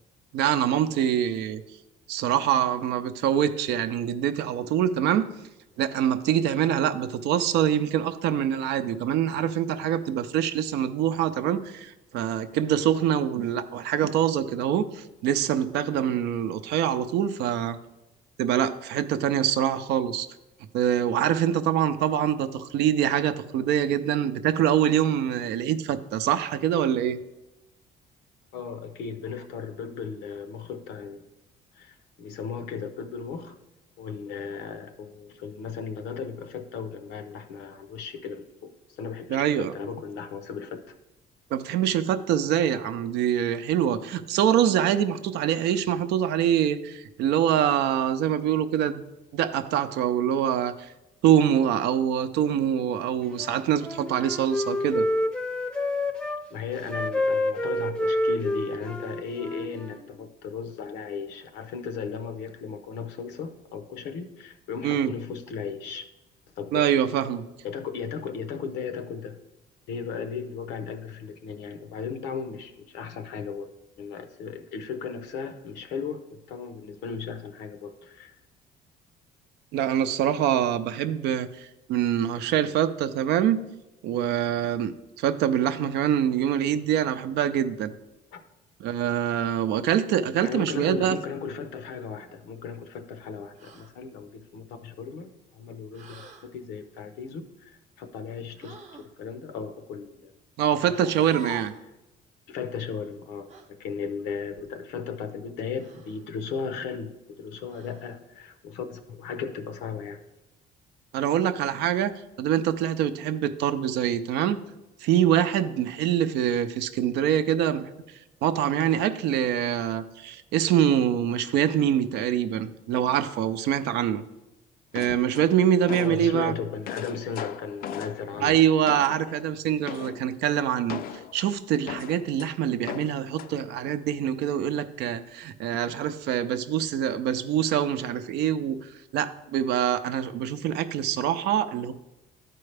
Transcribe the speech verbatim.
لا انا مامتي الصراحه ما بتفوتش يعني، جدتي على طول تمام. لا اما بتيجي تعملها لا بتتوصل يمكن اكتر من العادي، وكمان عارف انت الحاجه بتبقى فريش لسه مذبوحه تمام. فالكبده سخنه وال- والحاجه طازه كده اهو، لسه متاخده من الاضحيه على طول، فتبقى لا في حته تانية الصراحه خالص. آه، وعارف انت طبعا طبعا ده تقليدي، حاجه تقليديه جدا، بتاكله اول يوم العيد فته صح كده ولا ايه؟ اه اكيد بنفطر بيض بالمخ بتاع، بيسموها كده بيض بالمخ. وال وفي مثلا الغدا بيبقى فتة وجنبها اللحمة على الوش كده من فوق، بس أنا ما بحبش الفتة، أنا ايوه. باكل اللحمة وأسيب الفتة. ما بتحبش الفتة ازاي يا عم؟ دي حلوة. بس هو الرز عادي محطوط عليه عيش، محطوط عليه اللي هو زي ما بيقولوا كده الدقة بتاعته، او اللي هو توم او توم، او ساعات ناس بتحط عليه صلصة كده. ما هي أنا أنا معترض على التشكيلة دي، يعني أنت إيه إيه إنك تحط رز على عيش؟ عارف أنت زي لما بياكلوا مكرونة بصلصة أو كشري ويقوم حاطينه في امم. وسط العيش. لا طب ايوه فاهمك. يا تاكل يا تاكل يا تاكل ده يا تاكل ده. ليه بقى؟ ليه وجع القلب في الاتنين يعني؟ وبعدين طعمه مش مش أحسن حاجة برضه، لما الفكرة نفسها مش حلوة والطعم بالنسبة لي مش أحسن حاجة برضه. لا انا الصراحة بحب من عشاق الفتة تمام، وفتة باللحمة كمان يوم العيد دي انا بحبها جدا. أه واكلت انا اكلت ممكن مشويات اكل ممكن بقى. اكل فته في حاجه واحده، ممكن اكل فته في حاله واحده، مثلا لو جيت في مطعم شاورما عملوا رز بسمتي زي بتاع زيزو، حط عليه عيش توست والكلام ده، اه اكل اه فتة شاورما يعني. فته شاورما. اه لكن ال- بتاع- الفته بتاعت البيت دهيت بيدرسوها خل، بيدرسوها دقه وصلصه وحاجه بتبقى صعبه يعني. انا اقول لك على حاجه، ما دام انت طلعت بتحب الطرب زي تمام، في واحد محل في في اسكندريه كده، مطعم يعني اكل آه، اسمه مشويات ميمي تقريبا، لو عارفه او سمعت عنه. آه، مشويات ميمي ده اه بيعمل ايه سمعته، بقى؟ كان ادم سيندر كان منزل عنه. ايوه عارف ادم سينجر كان اتكلم عنه. شفت الحاجات اللحمه اللي بيعملها ويحط عليها الدهن وكده، ويقول لك آه، آه، مش عارف آه، بسبوسه بسبوسه ومش عارف ايه و... لا بيبقى انا بشوف الاكل الصراحه اللي هو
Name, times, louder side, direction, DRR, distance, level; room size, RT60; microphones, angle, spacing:
voice 1, 0.3-1.6 2.1-5.3 5.8-17.8 18.4-20.3 20.7-27.2 39.3-39.7 41.5-49.0 49.3-50.9 51.2-55.1 64.8-65.1 66.7-67.5 79.7-83.6 84.0-87.9 88.8-91.2 100.6-101.7 111.1-114.6 115.0-117.9 118.4-124.2 124.9-126.5 128.4-131.0 131.3-138.8 139.1-141.9, right 10 dB, 80° right, 11 dB, 0.5 m, -24 dB
voice 2, 28.5-31.3 31.7-33.6 34.0-41.0 56.5-66.1 66.6-66.9 67.6-69.4 69.9-73.7 74.0-78.4 88.3-88.4 90.4-100.3 100.7-101.4 102.5-110.2 125.9-128.5 140.0-140.1, left 6 dB, 90° left, 9 dB, 0.8 m, -36 dB
Wind instrument woodwind instrument, 53.3-56.4 56.9-60.1, left 1 dB, 5° left, 0.5 m, -28 dB
sound 1, 93.6-94.0 95.9-96.5 98.6-99.1 100.9-101.9 103.5-103.7 105.8-106.3 107.7-108.2, right 3 dB, 45° right, 0.8 m, -44 dB
sound 2, 124.9-126.2 126.6-129.4 129.9-130.3 130.9-132.5 132.9-133.5, left 9 dB, 60° left, 0.4 m, -38 dB
12.0 x 4.5 x 3.3 m, 0.99 s
cardioid pair, 110°, 17 cm